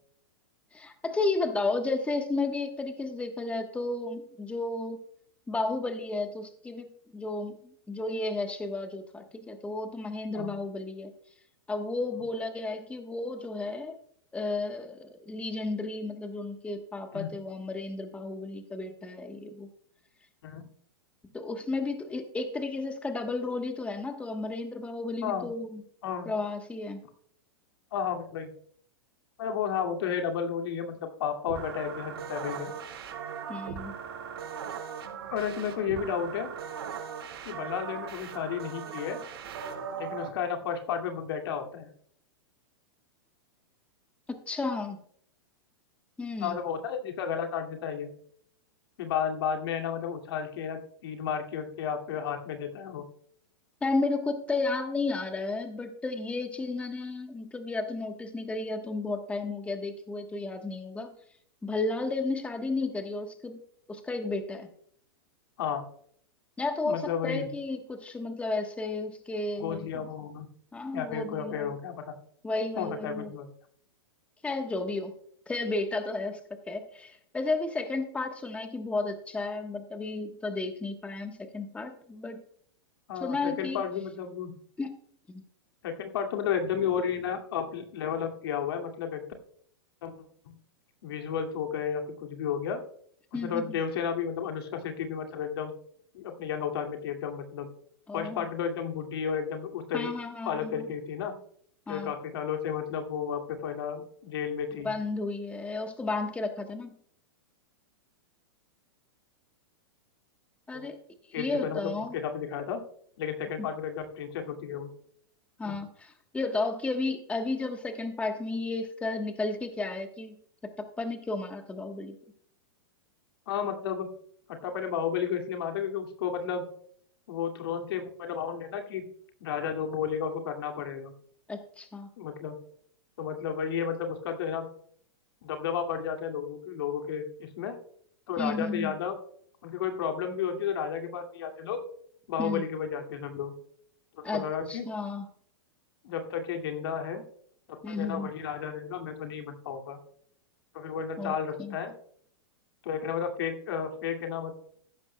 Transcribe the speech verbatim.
अच्छा ये बताओ, जैसे इसमें भी एक तरीके से देखा जाए तो जो बाहुबली है तो उसकी भी जो जो ये है शिवा जो था, ठीक है, तो वो तो महेंद्र हाँ बाहुबली है। अब वो बोला गया है कि वो जो है लीजेंडरी, मतलब जो उनके पापा थे वो अमरेंद्र बाहुबली का बेटा है ये वो। हाँ तो उसमें भी तो ए- एक तरीके से इसका डबल रोल ही तो है ना, तो अमरेंद्र बाहुबली भी तो हाँ हाँ प्रवासी है। हाँ हाँ, भाई मतलब वो, हाँ वो तो है, डबल रोल ही है, मतलब पापा और बेटा एक जैसे दिखता है भाई वो। हम्म। और एक मेरे को ये भी डाउट है कि भला देव ने कभी शादी नहीं की है, लेकिन उसका है ना फर्स्ट पार्ट में बेटा होता है। अच्छा। हाँ हम्म। मतलब होता है जिसका गला काट देता है ये, फिर बाद बाद में है ना मतलब उछाल के या तीर मार के उसके आप हाथ में देता है वो। यार मेरे को इतना याद नहीं आ रहा है, बट ये चीज मैंने मतलब या तो नोटिस नहीं करी या तो बहुत टाइम हो गया देखे हुए, तो याद नहीं होगा। भल्लाल देव ने शादी नहीं करी और उसके उसका एक बेटा है। हाँ या तो हो मतलब सकता है वही कि कुछ मतलब ऐसे उसके, गोद लिया वो होगा, हाँ या फिर गोद कोई लिया। अफेयर हो, क्या पता। वही हो वही सकता है कुछ वही। भी हो सकता खैर जो भी हो, खैर बेटा तो है उसका। खैर वैसे अभी सेकंड पार्ट सुना है कि बहुत अच्छा है, बट अभी तो देख नहीं पाए हम सेकंड पार्ट, बट है। हाँ सुना है सेकंड कि पार्ट भी मतलब, सेकंड पार्ट तो मतलब एकदम ही और ही ना अप लेवल अप किया हुआ है, मतलब एकदम विजुअल्स हो गए या फिर कुछ भी हो गया। उसमें तो देवसेना भी मतलब अनुष्का शेट्टी भी मतलब एकदम अपने यंग अवतार में थी एकदम, मतलब ओ, फर्स्ट पार्ट में तो एकदम बुढ़ी और एकदम उस हाँ हाँ तरीके हाँ अलग हाँ तरीके की थी ना। फिर हाँ, काफी सालों से मतलब वो वहाँ पे फना जेल में थी। बंद हुई है, उसको बांध के रखा था ना। अरे केस ये भी मतलब बताओ। उसके हिसाब से दिखाया था, लेकिन सेकंड पार्ट में तो एकदम प्रिंसेस होती है वो। हाँ ये बताओ कि अभी अभी जब सेकंड पार्ट में ये इसका निकल के क्या है कि कटप्पा ने क्यों मारा था बाहुबली को। हाँ मतलब कटप्पा ने बाहुबली को इसलिए मारा था क्योंकि उसको मतलब वो थ्रोन से मतलब बाउंड है ना, कि राजा जो बोलेगा उसको करना पड़ेगा। अच्छा। मतलब तो मतलब वही है, मतलब उसका तो है ना दबदबा बढ़ जाता है लोगों के लोगों के इसमें। तो हम्म राजा से हम्म ज्यादा उनकी कोई प्रॉब्लम भी होती है तो राजा के पास नहीं आते लोग, बाहुबली हम्म। के पास जाते हैं सब लोग। तो उसको लगा कि अच्छा। जब तक ये जिंदा है तब तक है ना हम्म। वही राजा रहेगा, मैं तो नहीं बन पाऊंगा। तो फिर वो ऐसा चाल ओके। रचता है। तो एक ना मतलब फेक फेक है ना,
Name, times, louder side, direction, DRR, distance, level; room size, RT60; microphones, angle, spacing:
voice 1, 0.7-5.0 5.5-6.9 7.1-11.1 11.7-14.0 14.3-19.7 21.3-25.8 26.3-27.0 33.5-33.9 44.3-45.0 46.2-46.6 53.8-61.1 61.6-63.6 63.9-64.7 66.6-70.1 70.7-71.7 72.4-73.3 74.4-75.1 75.5-76.4 76.7-82.4 83.2-83.8 84.8-85.0 85.3-85.4 93.3-93.8 98.1-98.4 99.9-100.9 101.9-102.1 104.8-107.0 110.7-111.0 111.3-112.2 115.6-120.4 120.8-122.2 131.5-132.1 138.4-138.9 142.4-142.6 144.2-145.2 147.8-148.3 151.2-151.3 151.6-151.8, left 3 dB, 10° left, 6 dB, 1.2 m, -33 dB
voice 2, 27.9-28.5 29.4-32.7 35.3-36.5 37.4-39.2 40.0-41.9 46.4-48.1 49.0-53.0 65.6-65.8 66.8-67.5 69.6-70.5 70.9-72.2 72.8-73.5 83.1-84.6 85.8-89.3 90.0-90.1 90.5-90.6 91.0-92.8 93.3-95.7 96.1-97.7 98.1-100.1 100.5-101.4 101.9-104.9 110.7-110.9 111.3-112.8 113.2-114.9 115.6-115.8 123.5-124.1 124.5-126.7 127.3-129.1 129.4-131.1 132.2-132.5 133.2-134.7 135.4-137.8 138.3-139.1 139.6-141.8 142.3-143.5 144.3-144.9 146.0-147.2 147.7-150.0 150.7-151.9 152.8-154.5, left 7 dB, 70° left, 4 dB, 2.2 m, -32 dB
sound 1, 31.5-40.3, right 7 dB, 75° right, 4.3 m, -39 dB
14.5 x 12.0 x 2.2 m, 0.63 s
hypercardioid pair, 120°, 13 cm